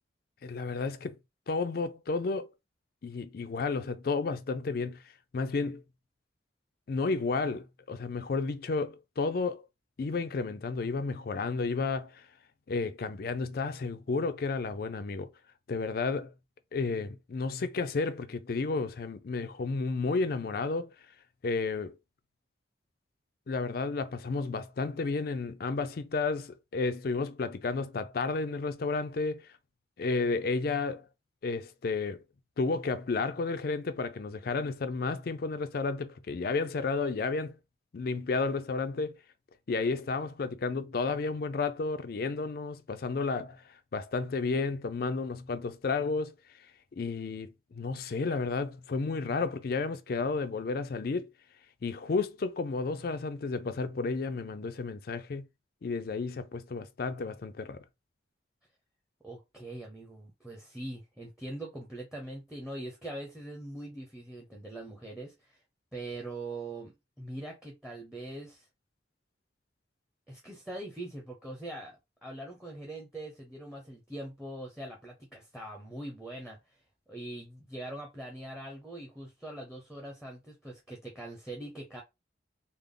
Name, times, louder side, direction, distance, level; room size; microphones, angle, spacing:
voice 1, 0.4-1.2 1.5-2.5 3.0-5.0 5.3-5.8 6.9-9.7 10.0-12.3 12.7-15.3 15.7-16.3 16.7-20.9 21.4-21.9 23.5-29.5 30.0-31.1 31.4-32.2 32.6-37.6 37.9-39.2 39.7-46.3 47.0-51.3 51.8-55.5 55.8-57.8, left 4 dB, 55° left, 0.4 m, -32 dB
voice 2, 59.2-65.6 65.9-68.7 70.3-76.6 77.1-82.0, right 1 dB, 5° right, 0.6 m, -42 dB
3.4 x 2.0 x 3.7 m
head